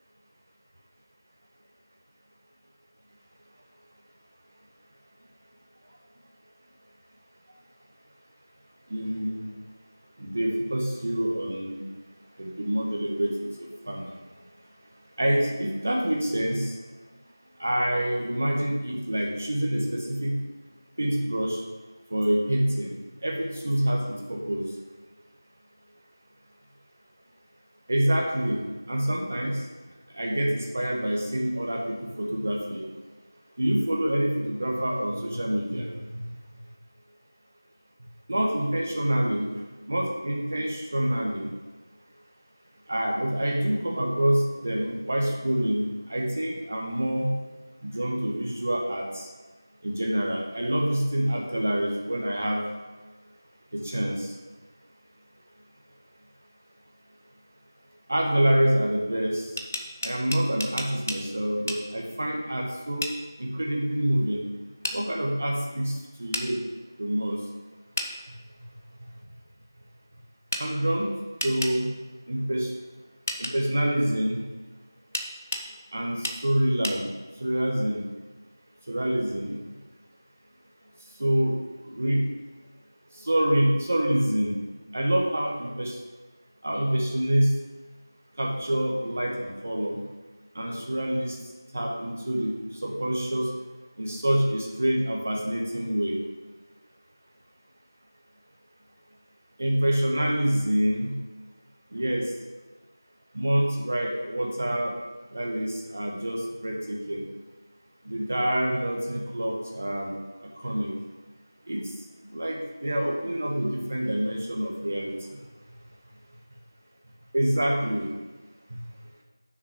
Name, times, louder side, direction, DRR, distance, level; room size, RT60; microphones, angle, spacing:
voice 1, 8.9-9.6 10.2-11.8 12.4-13.3 13.9-14.1 15.2-16.7 17.6-20.4 21.0-21.6 22.1-22.9 23.2-24.7 27.9-28.6 28.9-29.6 30.2-32.8 33.6-35.9 38.3-39.5 39.9-41.5 42.9-47.3 47.8-49.3 49.8-52.6 53.7-54.3 58.1-59.4 60.0-63.1 63.4-64.5 64.9-65.9 66.2-66.6 67.0-67.4 70.6-71.1 71.4-71.9 72.3-72.7 73.4-74.4 75.9-77.1 77.4-78.0 78.9-79.6 81.2-81.6 81.8-82.3 83.2-84.6 84.9-85.9 86.6-87.5 88.4-90.0 90.5-91.3 91.7-92.5 92.8-93.5 94.0-96.2 99.6-101.1 101.9-102.3 103.3-104.9 105.3-107.2 108.0-110.1 110.6-110.9 111.7-111.8 112.3-115.1 117.3-118.1 118.7-118.8, right 1 dB, 30° right, -1 dB, 1.4 m, -26 dB
sound 1, 59.4-61.2 61.7-61.8 63.0-63.2 64.8-65.0 66.3-66.5 68.0-68.1 70.5-70.7 71.4-71.8 73.3-73.6 75.1-75.7 76.2-76.4 76.8-77.0, left 1 dB, 40° left, 0.9 m, -31 dB
12.0 x 6.4 x 3.7 m, 1.2 s
figure-of-eight pair, 175°, 2 cm